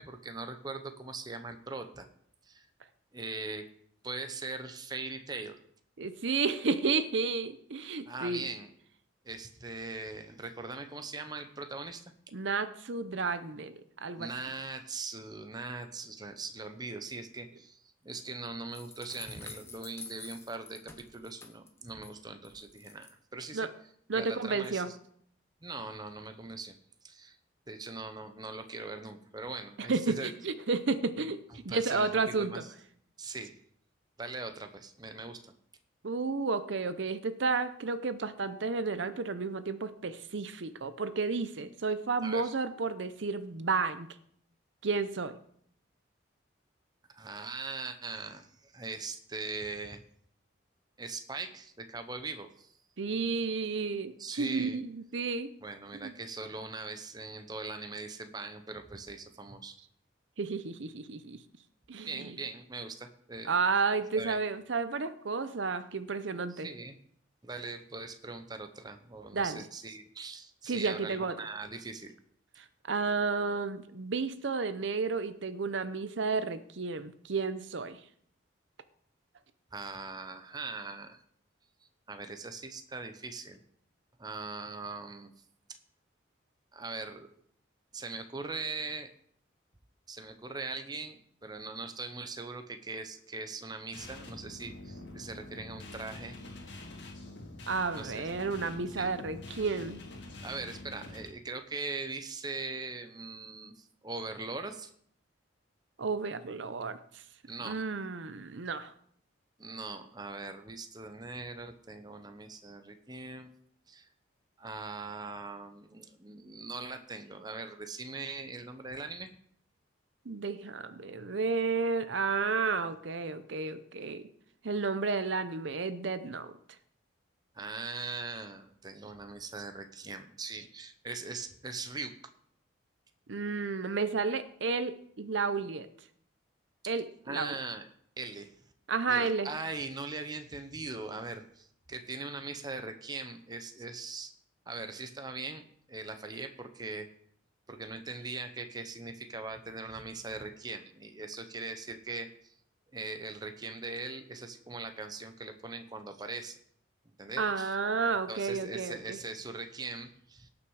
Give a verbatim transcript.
porque no recuerdo cómo se llama el prota. Eh, puede ser Fairy Tail. Sí. Ah, sí. Bien. Este, recordame cómo se llama el protagonista. Natsu Dragnel, algo así. Natsu, Natsu, lo olvido. Sí, es que es que no, no me gustó ese anime. Lo, lo vi, le vi un par de capítulos y no, no me gustó, entonces dije nada. Pero sí, no, sí. ¿No te convenció? Es, no, no, no me convenció. De hecho, no, no, no lo quiero ver nunca. Pero bueno, este, es otro asunto. Más. Sí, dale otra, pues. Me, me gusta. Uh, ok, ok. Este está, creo que bastante general, pero al mismo tiempo específico. Porque dice: soy famoso por decir bank. ¿Quién soy? Ah, este. Spike de Cowboy Bebop. Sí. Sí. Sí. Bueno, mira que solo una vez en todo el anime dice bang, pero pues se hizo famoso. Bien, bien, me gusta. Eh, Ay, te sabe, sabe varias cosas. Qué impresionante. Sí, dale, puedes preguntar otra. O no Dale. sé si, Sí, si sí, aquí habrá tengo otra. alguna difícil. Ah, visto de negro y tengo una misa de requiem. ¿Quién soy? Ajá. A ver, esa sí está difícil. Am, a ver, se me ocurre, se me ocurre alguien, pero no, no estoy muy seguro que, que es, que es una misa. No sé si, si se refieren a un traje. A No sé. ver, una misa de requiem. A ver, espera. eh, creo que dice mm, Overlord. Overlords. No, Mm, no. no. A ver, visto de negro, tengo una misa de requiem. Ah, no la tengo. A ver, decime el nombre del anime. Déjame ver. Ah, ok, ok, ok. El nombre del anime es Death Note. Ah, tengo una misa de requiem. Sí, es, es, es Ryuk. Mm, me sale el Lauliet. El Lauliet. Ah, L. Ajá, L. L. Ay, no le había entendido. A ver, que tiene una misa de requiem. Es, es, a ver, sí estaba bien. eh, la fallé porque, porque no entendía qué, qué significaba tener una misa de requiem. Y eso quiere decir que eh, el requiem de él es así como la canción que le ponen cuando aparece. ¿Entendés? Ah, ok, Entonces, ok, ese, ok. ese es su requiem.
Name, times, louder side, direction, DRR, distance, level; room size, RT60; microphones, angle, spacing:
voice 1, 0.0-2.1 2.4-2.7 3.1-3.6 4.0-5.6 8.1-8.7 9.2-12.1 14.2-23.7 24.1-24.9 25.6-26.8 27.0-27.4 27.7-30.3 31.7-32.7 33.2-33.5 34.2-35.5 42.2-42.5 47.1-50.0 51.0-52.7 54.2-54.8 55.6-59.8 62.1-63.5 64.2-64.4 66.5-67.0 67.4-72.1 79.7-81.2 82.1-83.6 84.2-85.3 85.7-85.8 86.7-87.3 87.9-89.1 90.1-96.4 97.9-98.2 99.0-99.1 100.4-104.9 107.5-107.8 109.6-113.5 113.9-114.1 114.6-119.3 127.5-132.1 137.3-137.9 138.2-138.6 139.1-144.3 144.7-147.1 147.7-152.6 152.9-156.6 157.2-157.8 158.3-160.5, right 3 dB, 20° right, 7 dB, 0.8 m, -41 dB
voice 2, 6.0-8.4 12.3-14.3 23.5-23.7 24.1-24.9 29.8-32.6 36.0-44.1 44.8-45.4 53.0-55.5 56.0-56.1 60.4-61.4 61.9-62.4 63.5-66.7 69.3-69.7 70.7-71.4 72.9-78.0 97.7-100.0 106.0-107.2 107.6-108.9 120.3-124.3 124.6-126.5 133.3-135.9 136.9-137.6 138.9-139.5 157.4-159.2, right 4 dB, 75° right, 12 dB, 0.7 m, -32 dB
sound 1, 18.7-22.1 22.4-23.1, left 4 dB, 15° left, 0.8 m, -48 dB
sound 2, 93.9-101.3, left 2 dB, 65° left, 2.1 m, -46 dB
17.5 x 6.1 x 4.8 m, 0.66 s
head